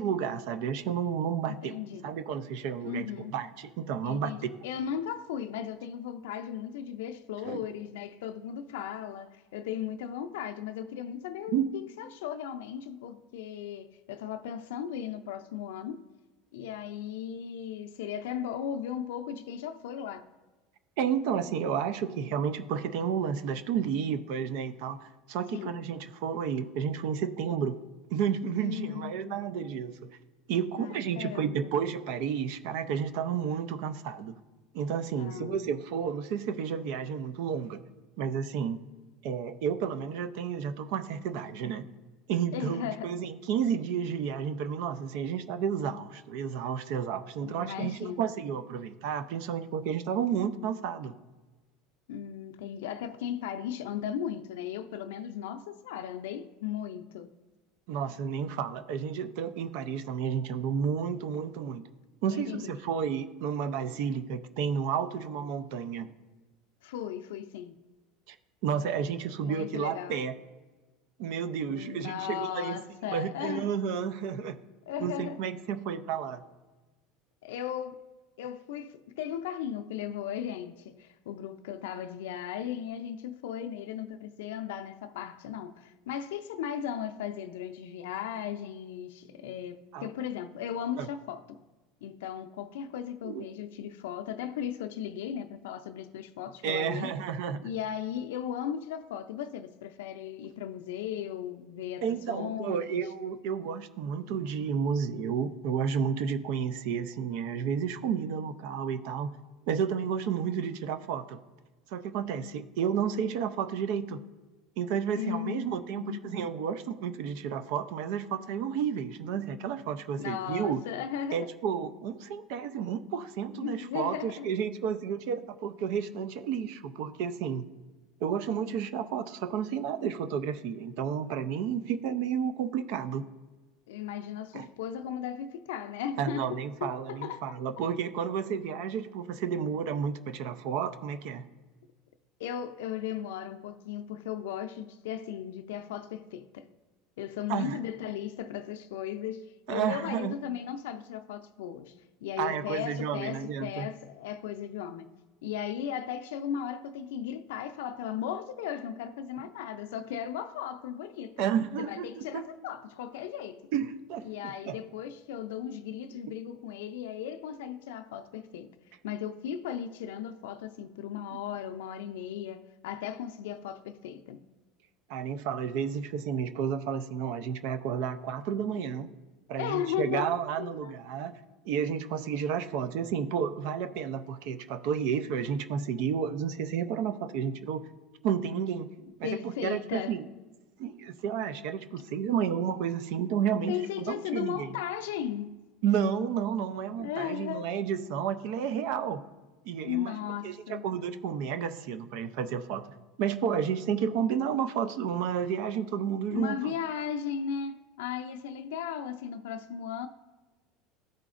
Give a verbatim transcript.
lugar, sabe? Eu acho que não, não bateu. Entendi. Sabe quando você chega num lugar, uhum. tipo, bate? Então, não Entendi. bateu. Eu nunca fui, mas eu tenho vontade muito de ver as flores, né? Que todo mundo fala. Eu tenho muita vontade, mas eu queria muito saber o que, que você achou realmente, porque eu tava pensando em ir no próximo ano. E aí seria até bom ouvir um pouco de quem já foi lá. É, então, assim, eu acho que realmente porque tem o lance das tulipas, né, e tal. Só que quando a gente foi, a gente foi em setembro, então, tipo, não tinha mais nada disso. E como a gente é. foi depois de Paris, caraca, a gente tava muito cansado. Então, assim, ah. se você for, não sei se você fez a viagem muito longa, mas, assim, é, eu, pelo menos, já tenho, já tô com uma certa idade, né? Então, tipo assim, quinze dias de viagem pra mim, nossa, assim, a gente tava exausto, exausto, exausto. Então, acho que a gente não conseguiu aproveitar, principalmente porque a gente tava muito cansado. Hum, entendi. Até porque em Paris anda muito, né? Eu, pelo menos, nossa senhora, andei muito. Nossa, nem fala. A gente, em Paris também, a gente andou muito, muito, muito. Não sei se você foi numa basílica que tem no alto de uma montanha. Fui, fui sim. Nossa, a gente subiu muito aqui legal. lá a pé. Meu Deus, a gente Nossa. chegou lá em cima. Uhum. Não sei como é que você foi pra lá. Eu, eu fui... Teve um carrinho que levou a gente, o grupo que eu tava de viagem, e a gente foi nele, eu não precisei andar nessa parte, não. Mas o que você mais ama fazer durante as viagens? É, porque, ah. por exemplo, eu amo tirar foto. Então, qualquer coisa que eu vejo, eu tiro foto. Até por isso que eu te liguei, né? Pra falar sobre as tuas fotos. É. E aí, eu amo tirar foto. E você? Você prefere ir pra museu, ver atrações? Então, eu, eu gosto muito de museu. Eu gosto muito de conhecer, assim, às vezes comida local e tal. Mas eu também gosto muito de tirar foto. Só que acontece, eu não sei tirar foto direito. Então, tipo assim, ao mesmo tempo, tipo assim, eu gosto muito de tirar foto, mas as fotos saem horríveis. Então, assim, aquelas fotos que você Nossa. viu, é tipo um centésimo, um por cento das fotos que a gente conseguiu tirar, porque o restante é lixo. Porque, assim, eu gosto muito de tirar foto, só que eu não sei nada de fotografia. Então, pra mim, fica meio complicado. Imagina a sua esposa como deve ficar, né? Ah, não, nem fala, nem fala. Porque quando você viaja, tipo, você demora muito pra tirar foto, como é que é? Eu, eu demoro um pouquinho porque eu gosto de ter, assim, de ter a foto perfeita. Eu sou muito detalhista para essas coisas. E o meu marido também não sabe tirar fotos boas. E aí ah, eu é peço, coisa de homem, peço, peço, peço, é coisa de homem. E aí até que chega uma hora que eu tenho que gritar e falar, pelo amor de Deus, não quero fazer mais nada, eu só quero uma foto bonita. Você vai ter que tirar essa foto de qualquer jeito. E aí depois que eu dou uns gritos, brigo com ele, e aí ele consegue tirar a foto perfeita. Mas eu fico ali tirando a foto assim por uma hora, uma hora e meia, até conseguir a foto perfeita. Ah, nem fala. Às vezes, tipo assim, minha esposa fala assim, não, a gente vai acordar às quatro da manhã pra gente chegar lá no lugar e a gente conseguir tirar as fotos. E assim, pô, vale a pena, porque, tipo, a Torre Eiffel a gente conseguiu, não sei se você reparou na foto que a gente tirou, tipo, não tem ninguém. Mas perfeita. É porque era, tipo assim, sei lá, acho que era, tipo, seis da manhã, uma coisa assim, então realmente, Pensei tipo, não tinha sido ninguém. montagem. Não, não, não é montagem, é. não é edição, aquilo é real. E aí, mas porque a gente acordou, tipo, mega cedo pra ir fazer a foto. Mas, pô, a gente tem que combinar uma foto, uma viagem todo mundo junto. Uma viagem, né? Ah, ia ser legal, assim, no próximo ano.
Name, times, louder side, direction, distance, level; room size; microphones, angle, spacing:
voice 1, 0.0-1.7 2.0-4.3 7.4-7.6 11.5-11.7 21.0-27.8 28.1-30.1 30.5-34.3 34.7-37.8 38.2-38.8 39.2-41.8 42.3-51.1 57.9-61.9 62.2-66.1 68.3-68.4 68.6-70.3 71.2-72.8 73.1-74.6 75.0-76.4 89.9-90.1 91.0-91.1 93.2-93.4 96.6-97.6 102.0-109.3 109.7-111.4 111.9-114.2 114.8-120.8 121.3-127.7 128.2-133.2 134.5-134.7 136.2-141.5 147.5-147.8 149.7-150.4 152.4-153.9 161.4-162.4 163.7-164.8 171.3-171.4 175.1-179.1 179.5-181.4 181.7-187.8 188.2-188.9 189.2-190.2 190.8-193.8 194.1-194.8 195.8-199.2 199.7-200.1 200.4-202.9 203.2-206.7, right 7 dB, 70° right, 0.5 m, -31 dB
voice 2, 1.5-2.1 2.8-3.3 4.0-16.0 16.5-20.3 25.5-25.8 28.6-29.4 30.8-31.7 35.1-35.7 42.5-43.1 47.4-48.2 52.1-57.3 62.3-62.6 66.8-67.8 69.4-70.2 71.7-73.7 74.9-75.4 77.4-78.0 78.4-91.6 92.0-97.1 97.6-103.0 115.2-116.2 120.2-121.5 123.5-124.4 133.9-137.4 142.4-146.7 147.2-151.9 152.2-155.1 155.4-161.4 161.8-163.6 164.2-168.7 169.0-174.4 179.6-180.3 180.6-180.9 189.0-190.2 193.7-195.5 197.0-197.7 199.8-200.8 206.3-210.1, left 9 dB, 90° left, 0.4 m, -36 dB
13.0 x 5.0 x 2.4 m
supercardioid pair, 125°, 0 cm